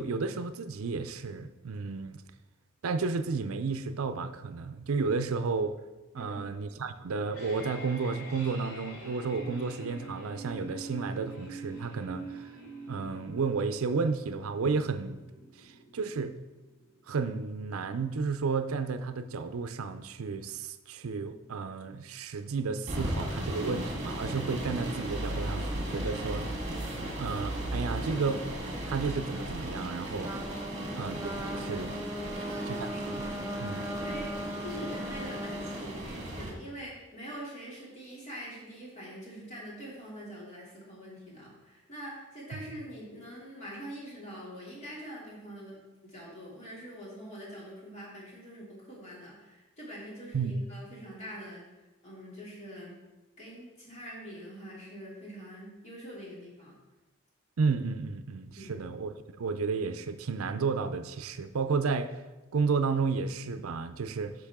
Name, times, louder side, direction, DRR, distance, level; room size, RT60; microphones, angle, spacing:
voice 1, 0.0-2.2 2.8-5.8 6.1-12.5 12.9-15.2 15.6-16.3 17.1-26.6 27.2-28.4 28.9-30.3 31.0-31.2 31.5-31.9 32.7-32.9 33.6-33.9 50.3-50.5 57.6-59.1 59.4-62.2 62.5-64.3, right 4 dB, 85° right, 10 dB, 0.5 m, -32 dB
sound 1, 7.0-18.0, right 2 dB, 85° left, 2.4 m, -46 dB
sound 2, 22.9-36.5, right 1 dB, 35° right, 1.9 m, -36 dB
Trumpet, 30.2-35.9, equal, 15° right, 0.6 m, -38 dB
voice 2, 30.7-31.0 32.2-34.3 34.6-51.6 52.0-53.0 53.4-56.8 58.6-58.8, equal, 35° left, -5 dB, 2.8 m, -44 dB
10.0 x 6.1 x 3.6 m, 1.1 s
head